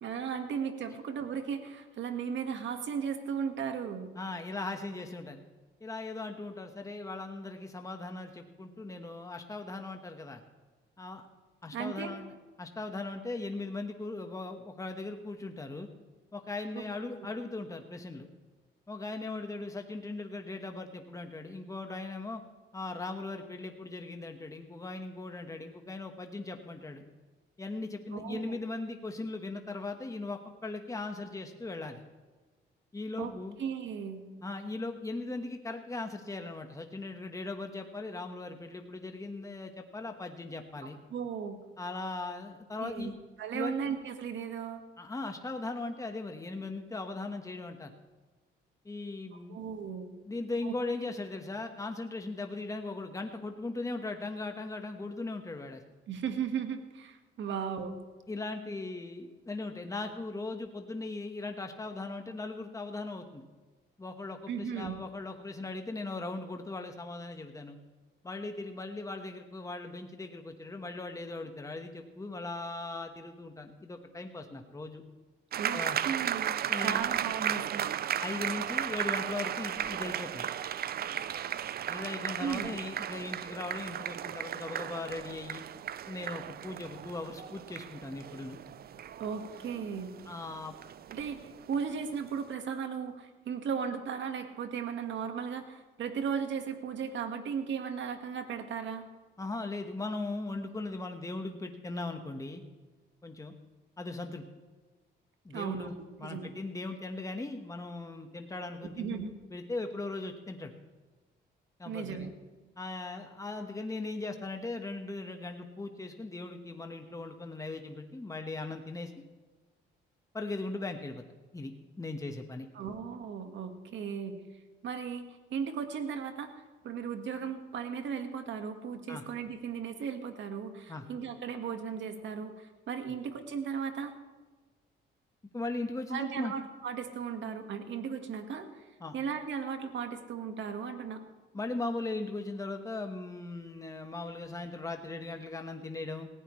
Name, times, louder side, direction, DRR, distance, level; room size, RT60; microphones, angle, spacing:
voice 1, 0.0-4.1 11.7-12.1 16.7-16.8 28.1-28.6 33.2-33.3 33.6-34.2 41.1-41.6 42.8-43.1 43.4-44.8 49.3-50.1 50.6-50.7 56.1-58.0 64.5-65.0 75.6-77.9 82.4-82.7 89.2-90.1 91.1-91.4 91.7-99.1 105.5-106.5 109.0-109.3 111.9-112.3 122.7-124.4 124.8-125.2 125.5-126.5 126.8-134.2 136.1-138.9 139.1-141.2, right 7 dB, 70° right, 7 dB, 1.7 m, -36 dB
voice 2, 4.1-5.4 5.8-10.4 11.0-11.3 11.6-12.3 12.6-15.9 16.3-18.3 18.9-22.4 22.7-27.0 27.6-32.0 32.9-33.6 34.4-41.0 41.8-43.1 43.5-43.7 45.0-47.9 48.8-49.6 50.3-55.8 58.3-63.4 64.0-67.8 68.2-75.0 75.7-76.0 76.7-77.1 78.2-80.5 81.9-85.6 86.1-88.6 90.2-90.7 99.4-102.6 103.2-103.5 104.0-104.4 105.4-105.9 106.2-109.3 109.5-110.7 111.8-112.3 112.8-119.1 120.3-121.2 121.5-121.7 122.0-122.7 129.1-129.2 130.9-131.1 133.0-133.1 135.5-136.5 139.0-139.1 141.5-146.3, left 2 dB, 15° left, 5 dB, 1.4 m, -39 dB
sound 1, 75.5-92.2, right 10 dB, 50° right, 0.5 m, -35 dB
18.5 x 15.5 x 3.2 m, 1.3 s
cardioid pair, 90°, 20 cm